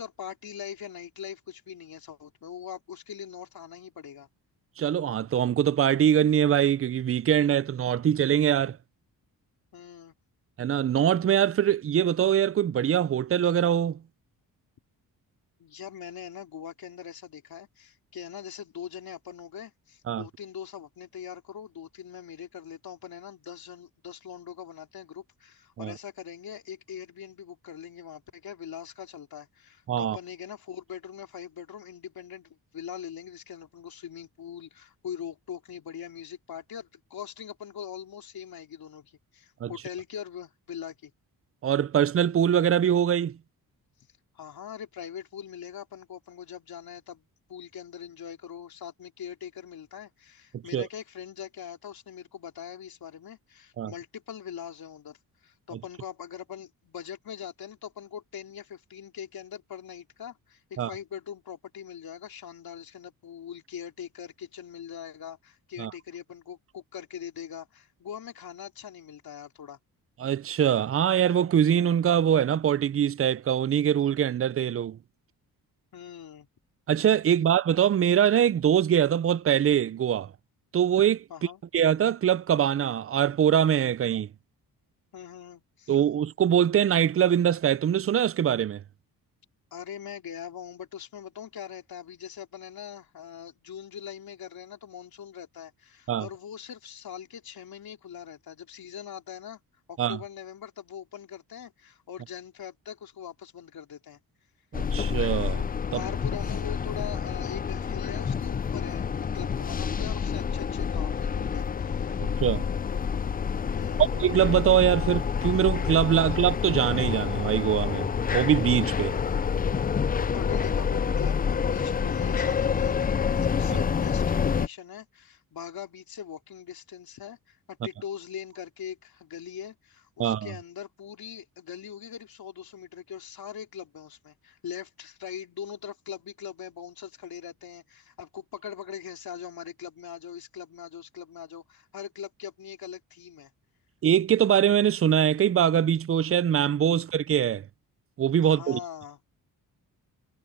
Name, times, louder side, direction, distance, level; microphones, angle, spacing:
voice 1, 0.0-4.3 9.7-10.1 15.6-41.1 44.3-47.2 47.5-55.2 55.4-69.8 75.9-76.5 81.3-81.6 85.1-85.9 89.7-99.6 99.9-104.2 105.9-109.1 109.3-112.3 113.7-114.1 119.1-119.4 120.3-143.5 148.4-149.2, left 8 dB, 65° left, 3.9 m, -41 dB
voice 2, 4.8-8.8 10.6-14.0 20.1-20.2 25.8-25.9 29.9-30.2 39.6-39.7 41.6-43.4 50.5-50.9 53.8-53.9 60.8-60.9 65.8-65.9 70.2-75.0 76.9-80.3 80.7-81.2 81.7-84.3 85.9-88.8 96.1-96.3 100.0-100.2 104.7-105.7 105.9-106.0 112.2-112.6 114.0-119.1 123.7-123.8 130.2-130.5 144.0-147.6 148.2-148.8, right 9 dB, 35° right, 0.5 m, -23 dB
sound 1, 104.7-124.7, left 6 dB, 25° left, 0.4 m, -28 dB
cardioid pair, 95°, 38 cm